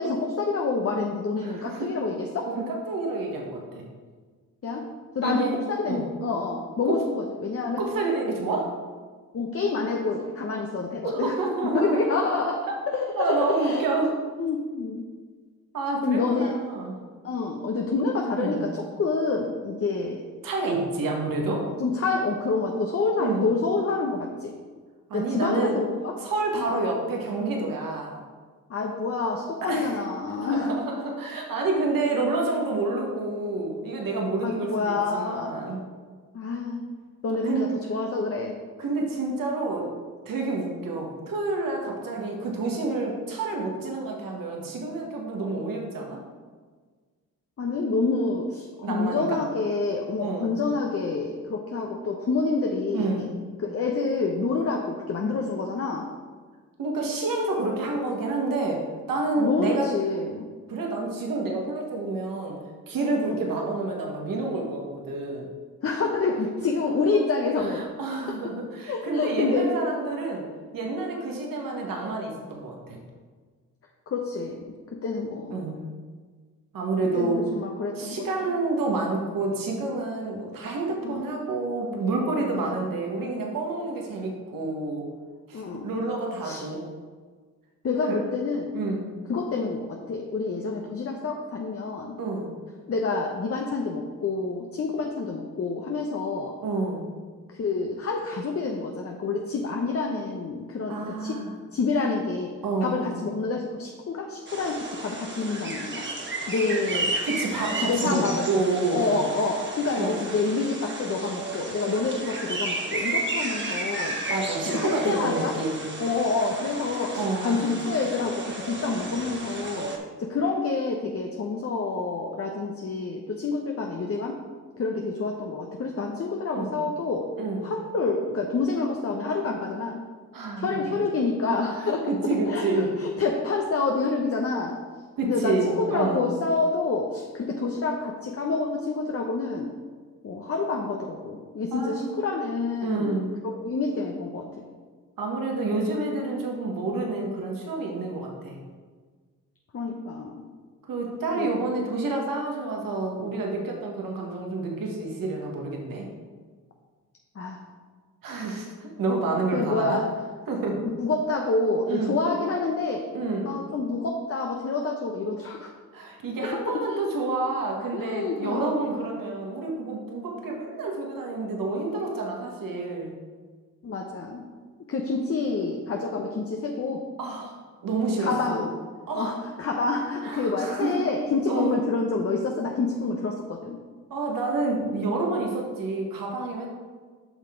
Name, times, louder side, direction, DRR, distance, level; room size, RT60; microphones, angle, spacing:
voice 1, 0.0-2.5 4.6-4.9 5.1-7.8 9.3-11.4 11.7-12.7 12.9-13.8 14.4-15.0 16.0-16.6 17.2-20.2 21.6-24.6 25.1-26.2 26.5-26.8 28.7-30.8 34.4-35.6 36.3-36.9 37.2-38.6 47.6-53.3 53.6-56.1 59.4-60.5 63.2-63.4 65.8-67.9 68.3-68.5 68.9-69.7 74.1-74.6 75.0-75.6 77.1-78.3 81.0-81.4 82.5-82.8 85.5-85.9 86.4-86.7 87.8-88.9 89.3-92.2 92.9-96.6 97.5-101.4 101.7-106.1 106.5-107.2 107.8-108.5 108.9-114.2 114.7-115.6 116.0-124.4 124.8-127.4 127.6-130.0 130.6-134.8 135.2-139.7 140.2-144.5 149.7-150.4 151.3-151.5 157.3-157.6 159.5-160.1 161.0-163.1 163.5-165.7 166.7-167.0 167.9-168.7 173.8-174.4 174.9-177.0 178.2-178.8 179.1-183.8, left 4 dB, 40° left, 1 dB, 0.9 m, -28 dB
voice 2, 1.4-1.9 2.4-3.9 5.2-5.6 5.9-6.0 6.9-7.0 7.8-8.8 11.0-12.0 12.6-12.7 13.2-14.1 15.7-17.0 18.4-18.6 20.4-21.6 23.2-23.5 25.1-25.8 26.2-28.2 29.6-30.0 30.4-35.8 37.4-37.7 38.8-39.9 40.3-46.2 48.8-49.4 50.2-50.5 52.9-53.3 56.8-58.8 59.1-59.9 60.7-62.6 62.9-65.5 67.6-70.5 70.7-73.0 75.5-75.8 76.7-77.5 78.0-85.0 85.5-86.8 88.1-88.3 88.7-89.1 92.2-92.5 96.6-97.0 100.9-101.5 102.6-103.2 107.2-109.1 109.9-110.2 114.3-115.8 117.2-117.7 126.5-126.7 127.4-127.7 130.3-130.7 131.8-132.9 135.2-136.2 141.7-142.2 142.8-143.3 145.2-148.6 150.9-156.1 158.2-160.0 160.5-160.9 161.9-162.2 163.1-163.5 165.9-173.1 177.2-177.6 177.8-178.6 179.1-179.4 180.2-181.0 181.5-181.7 184.1-186.7, right 3 dB, 65° right, 0 dB, 1.7 m, -28 dB
sound 1, 104.5-120.0, right 2 dB, 30° right, 1.5 m, -33 dB
8.1 x 5.7 x 3.8 m, 1.5 s
supercardioid pair, 60°, 36 cm